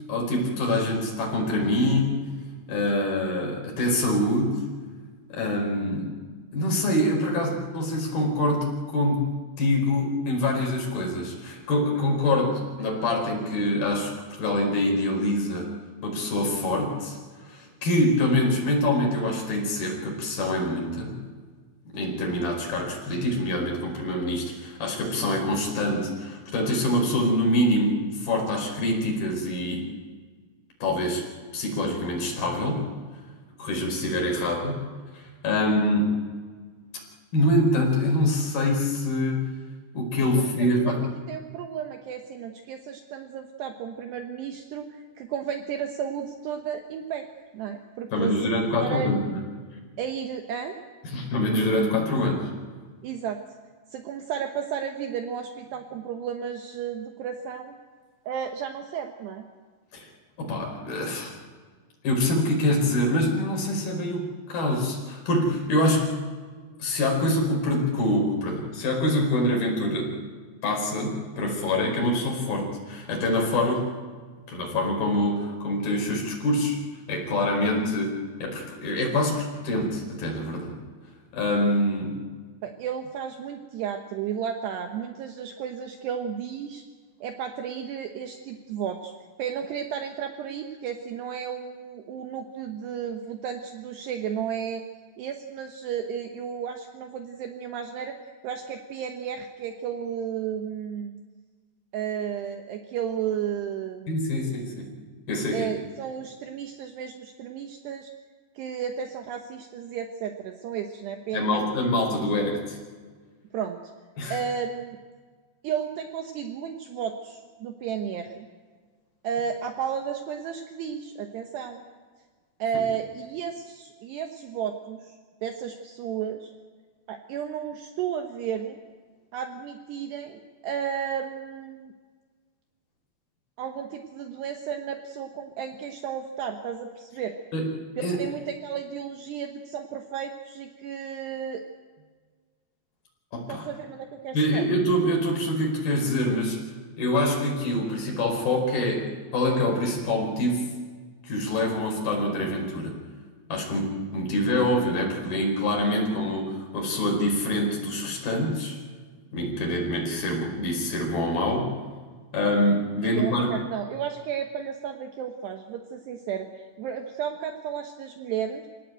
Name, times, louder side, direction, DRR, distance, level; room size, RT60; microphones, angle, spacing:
voice 1, 0.1-2.2 2.7-4.6 5.3-6.1 6.5-9.3 9.6-14.1 14.4-15.7 16.0-17.2 17.5-21.1 21.9-29.9 30.8-31.2 31.5-32.8 33.6-34.8 35.1-36.0 37.3-39.4 39.9-41.0 48.1-49.4 51.1-52.4 59.9-60.1 60.4-61.3 62.0-66.1 66.8-70.1 70.6-73.8 74.5-76.8 77.1-80.8 81.3-82.1 104.1-104.9 105.3-105.7 111.3-112.8 114.2-114.4 137.5-137.7 138.0-138.2 143.3-143.6 144.3-146.6 147.0-149.1 149.3-150.7 151.2-153.0 153.5-158.8 159.3-161.7 162.3-163.5, left 1 dB, 50° left, 0 dB, 6.6 m, -25 dB
voice 2, 40.6-40.9 41.3-47.3 47.5-49.1 50.0-50.8 53.0-53.4 53.9-57.8 58.3-59.4 82.6-86.8 87.2-89.1 89.4-94.9 95.2-98.2 98.4-101.2 101.9-104.2 105.5-108.1 108.6-111.6 113.5-113.8 114.3-115.0 115.6-118.5 119.2-121.8 122.6-126.5 127.1-128.8 129.3-131.9 133.6-137.4 138.0-141.6 143.5-144.7 163.0-168.7, right 8 dB, 70° right, 5 dB, 3.0 m, -33 dB
27.0 x 17.5 x 9.1 m, 1.5 s
omnidirectional pair, 5.4 m